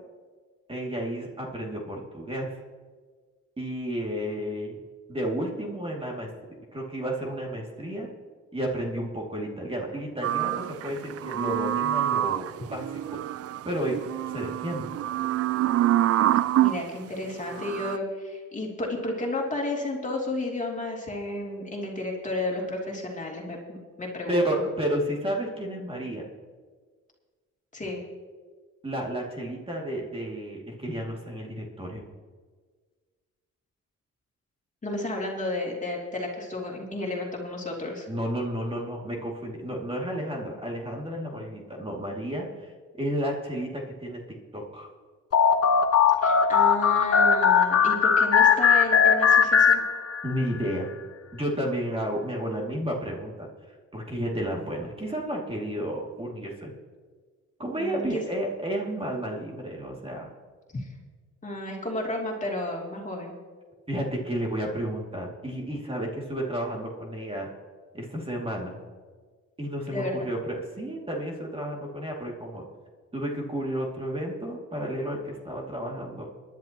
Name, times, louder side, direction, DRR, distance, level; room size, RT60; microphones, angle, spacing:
voice 1, 0.7-2.6 3.6-4.8 5.1-6.3 6.7-8.1 8.5-13.2 13.6-14.0 14.3-14.9 24.3-26.2 28.8-32.0 38.1-44.2 44.5-44.9 50.2-50.9 51.3-56.7 57.6-60.3 63.9-67.5 67.9-68.7 69.6-72.6 73.1-76.2, right 1 dB, 20° right, -2 dB, 2.4 m, -32 dB
sound 1, 10.2-16.8 17.5-18.0, right 13 dB, 55° right, 0.4 m, -26 dB
voice 2, 16.6-24.6 27.7-28.0 34.8-38.1 46.2-49.8 57.8-58.2 60.7-60.9 61.4-63.3 69.9-70.2, left 2 dB, 25° left, -1 dB, 2.8 m, -32 dB
sound 2, 45.3-50.4, left 6 dB, 50° left, 1.1 m, -19 dB
24.0 x 11.0 x 3.0 m, 1.5 s
cardioid pair, 90°, 30 cm